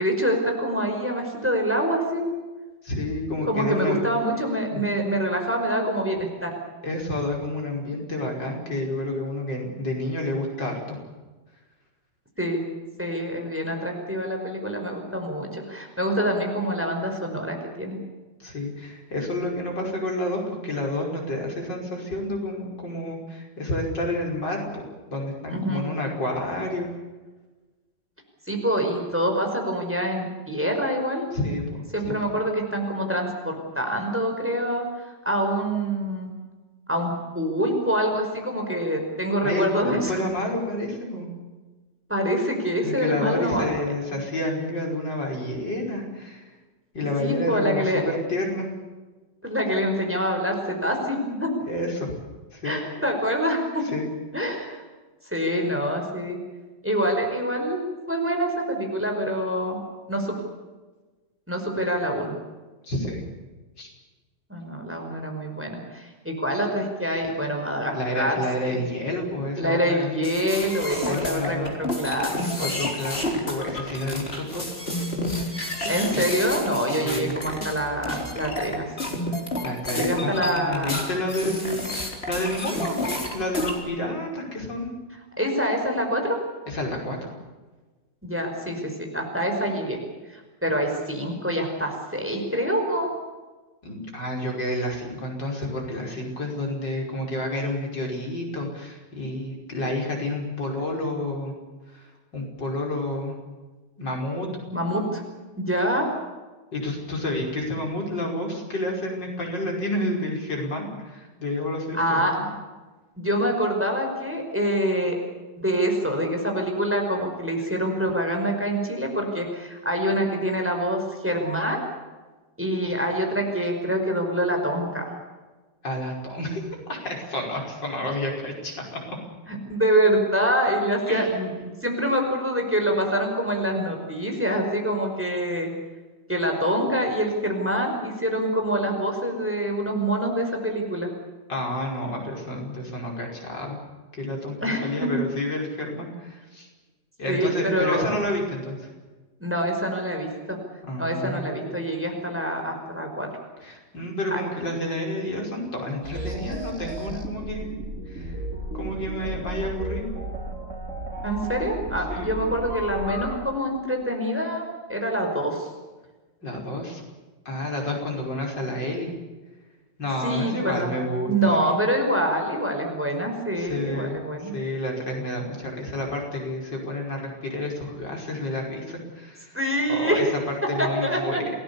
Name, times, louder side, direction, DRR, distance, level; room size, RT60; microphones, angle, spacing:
voice 1, 0.0-2.3 3.4-6.5 12.4-12.6 13.0-18.0 25.5-25.8 28.5-31.3 31.9-34.8 35.3-36.3 36.9-40.2 42.1-43.7 47.2-48.0 49.4-51.5 52.6-53.8 54.3-54.8 55.2-56.4 56.8-59.8 60.1-60.4 61.5-62.3 64.5-68.8 69.6-72.7 75.6-79.0 79.9-81.0 85.4-86.4 88.2-90.0 90.3-93.2 104.7-105.2 105.6-106.1 111.9-112.4 113.2-115.2 115.6-121.8 122.6-125.2 129.5-135.7 136.3-141.1 144.6-145.1 147.3-148.0 149.4-150.6 151.0-153.3 154.3-154.4 161.2-165.7 170.2-170.9 171.3-174.5 179.5-180.2 180.6-181.4, equal, 5° right, 2 dB, 5.3 m, -26 dB
voice 2, 2.8-4.0 4.7-4.8 6.8-11.0 18.4-26.9 31.3-32.2 39.4-41.3 42.8-46.5 46.9-48.7 51.7-52.1 52.5-52.8 53.9-54.1 62.8-63.2 63.8-63.9 67.9-70.1 71.0-71.7 72.6-74.7 77.0-77.3 79.3-83.0 83.3-85.0 86.7-87.2 93.8-101.5 101.9-102.0 102.3-103.3 104.0-104.5 106.7-112.5 125.8-126.6 126.9-129.2 131.1-131.3 141.5-143.8 144.1-146.7 147.2-148.9 150.9-151.5 153.6-157.7 158.1-158.3 158.7-160.1 162.1-162.3 166.4-167.0 167.5-169.1 170.0-171.8 173.6-179.6 180.0-180.3 180.7-181.4, left 1 dB, 80° left, 0 dB, 6.2 m, -29 dB
sound 1, 70.2-83.8, left 1 dB, 35° left, 4.5 m, -30 dB
sound 2, 156.0-163.4, right 1 dB, 40° right, 4.1 m, -34 dB
28.0 x 19.0 x 7.1 m, 1.3 s
omnidirectional pair, 1.9 m